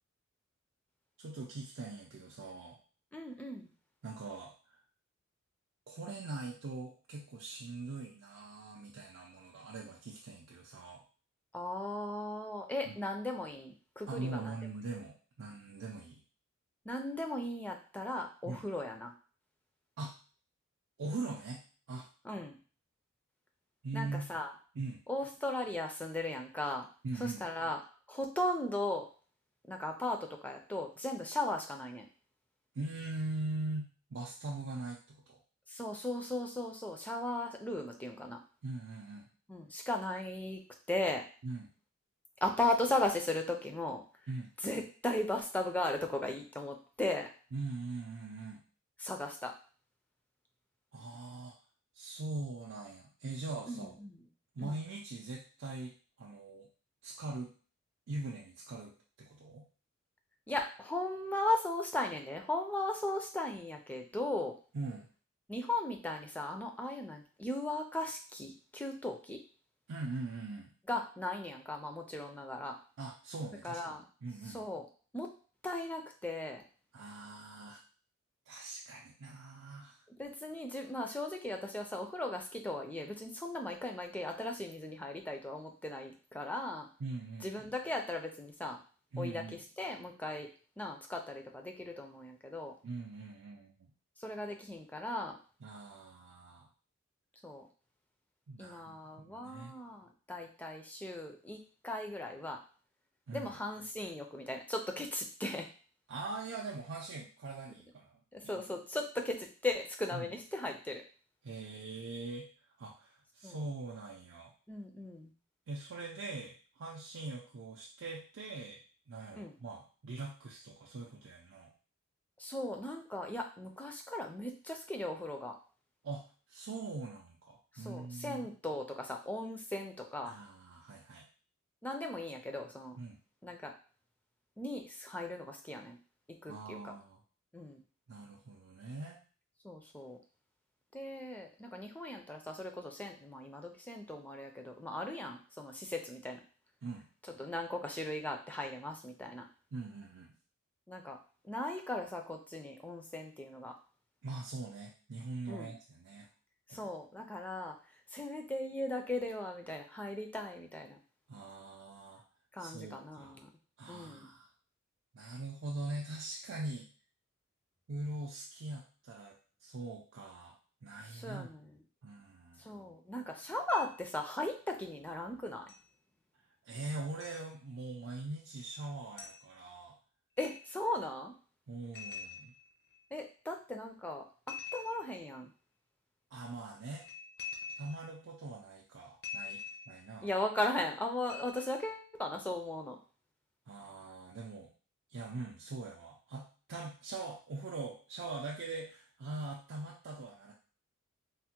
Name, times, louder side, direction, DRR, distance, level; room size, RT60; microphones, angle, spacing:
voice 1, 1.2-2.8 4.0-4.8 5.9-11.0 12.9-13.0 14.1-16.2 18.4-18.6 20.0-20.2 21.0-21.6 21.9-22.1 23.8-24.3 24.7-25.0 27.0-27.5 32.7-35.4 38.6-39.3 41.4-41.6 44.3-44.5 47.5-48.6 50.9-51.6 51.9-53.9 54.6-56.7 57.0-57.5 58.1-59.6 64.7-65.1 69.9-70.7 73.0-74.7 76.9-77.8 78.5-80.0 87.0-87.7 89.1-89.6 92.8-93.9 95.6-96.7 98.5-99.8 103.3-103.6 106.1-108.7 110.1-110.3 111.4-112.5 112.8-114.5 115.7-118.8 119.1-121.7 126.0-128.5 130.2-131.3 133.0-133.2 136.5-137.2 138.1-139.2 146.8-147.1 149.7-150.3 154.2-156.3 156.7-156.9 161.3-162.2 162.6-163.4 163.8-164.5 165.1-166.9 167.9-170.6 170.8-171.5 172.0-172.7 176.6-180.0 181.7-182.6 186.3-187.0 187.8-190.3 193.7-194.7 195.1-200.5, right 3 dB, 60° right, -2 dB, 0.4 m, -42 dB
voice 2, 3.1-3.7 11.5-14.5 16.9-19.1 22.2-22.6 23.9-24.5 25.1-26.9 27.2-27.8 28.1-29.0 29.7-32.1 35.7-38.4 39.5-40.6 40.9-41.2 42.4-44.0 44.6-47.3 49.0-49.5 53.7-54.2 54.6-54.7 60.5-64.5 65.5-69.4 70.9-72.8 73.6-74.0 74.4-74.8 75.1-75.3 75.6-76.6 80.2-86.9 87.4-88.8 89.2-90.5 90.8-92.7 94.2-95.4 97.4-97.7 98.6-102.6 103.3-105.7 108.3-111.0 113.4-113.6 114.7-115.3 119.4-119.6 122.4-125.5 127.7-130.3 131.8-133.0 133.4-133.7 134.6-136.0 136.4-136.9 137.5-137.8 139.6-140.2 140.9-146.4 147.4-149.5 150.9-151.2 151.4-153.7 155.5-155.7 156.7-157.8 158.1-161.0 162.5-163.5 163.9-164.3 171.1-171.7 172.6-175.7 180.4-181.3 183.1-185.5 190.2-193.0, left 1 dB, 10° left, 2 dB, 0.4 m, -37 dB
sound 1, 173.7-174.1 175.7-175.8 177.2-177.4 178.6-178.7 179.2-179.4 180.4-180.8 181.9-183.0 184.5-185.3 186.9-188.1 189.2-190.1 191.3-191.8, left 5 dB, 50° left, 0.6 m, -45 dB
3.3 x 2.1 x 2.9 m, 0.38 s
head